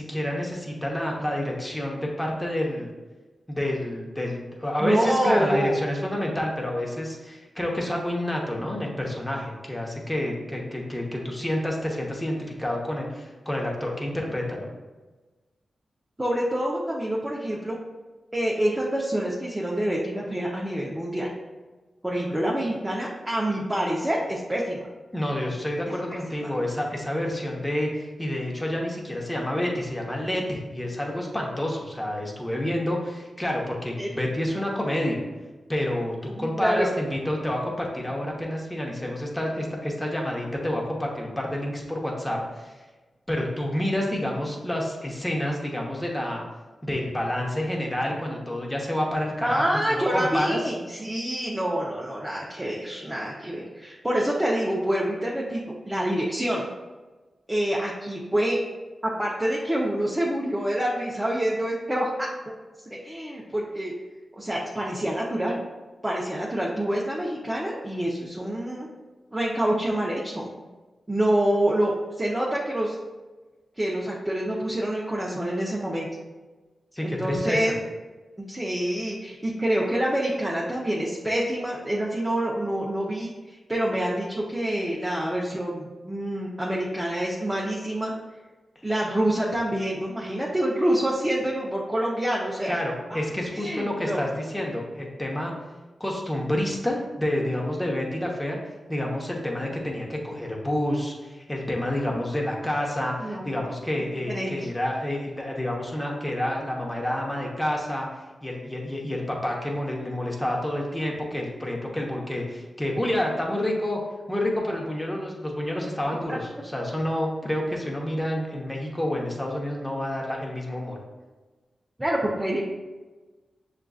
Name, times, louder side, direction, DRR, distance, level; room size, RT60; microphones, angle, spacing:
voice 1, 0.0-2.9 3.5-14.7 25.1-35.2 35.7-42.7 43.3-46.4 46.8-50.6 76.9-77.8 92.7-95.5 96.0-98.6 98.9-108.1 108.4-114.0 114.3-121.0, left 1 dB, 15° left, -2 dB, 1.1 m, -29 dB
voice 2, 4.8-5.8 16.2-17.8 18.3-21.3 22.0-24.9 34.0-34.1 36.2-36.9 49.4-56.7 57.5-58.6 59.0-62.3 62.9-63.9 64.3-65.6 66.0-68.9 69.3-70.5 71.1-71.9 72.2-73.0 73.8-76.1 77.0-77.7 78.5-88.1 88.8-92.8 93.1-93.2 93.6-94.3 103.2-103.5 104.3-104.5 122.0-122.6, right 1 dB, 15° right, -4 dB, 0.8 m, -26 dB
6.5 x 2.5 x 2.4 m, 1.2 s
cardioid pair, 45°, 0 cm